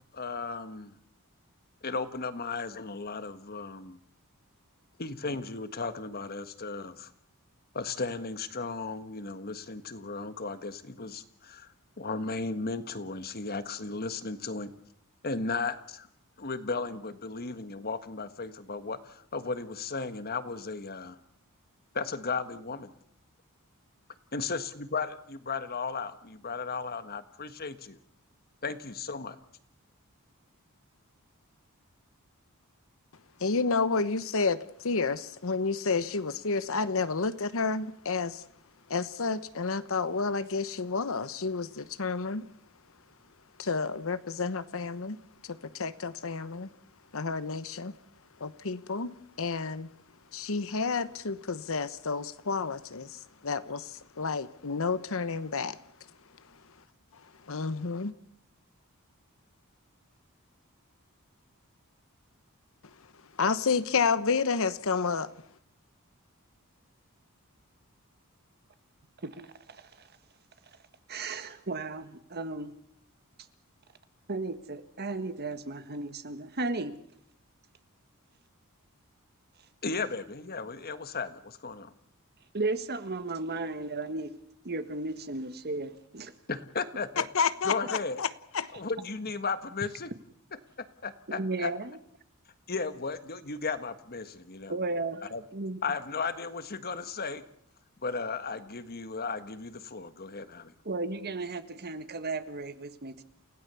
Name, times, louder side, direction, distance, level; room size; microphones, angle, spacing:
voice 1, 0.1-0.9 1.8-4.0 5.0-7.1 7.7-11.7 12.0-14.7 15.2-16.1 16.4-21.2 21.9-22.9 24.3-27.9 28.6-29.4 79.8-81.9 86.5-87.2 87.6-88.2 88.7-90.1 90.8-91.7 92.7-94.7 95.3-95.4 95.8-97.4 98.0-100.7, left 4 dB, 45° left, 1.5 m, -35 dB
voice 2, 33.4-38.4 38.9-42.5 43.6-45.2 45.4-46.7 47.1-47.9 48.4-49.9 50.3-55.7 57.5-58.1 63.4-65.3 87.2-88.3 88.5-88.7, left 4 dB, 65° left, 1.0 m, -30 dB
voice 3, 71.1-72.8 74.3-76.9 82.5-84.3 84.6-86.3 91.3-92.0 94.7-95.8 100.9-103.2, right 3 dB, 50° right, 1.6 m, -34 dB
29.0 x 16.5 x 7.0 m
head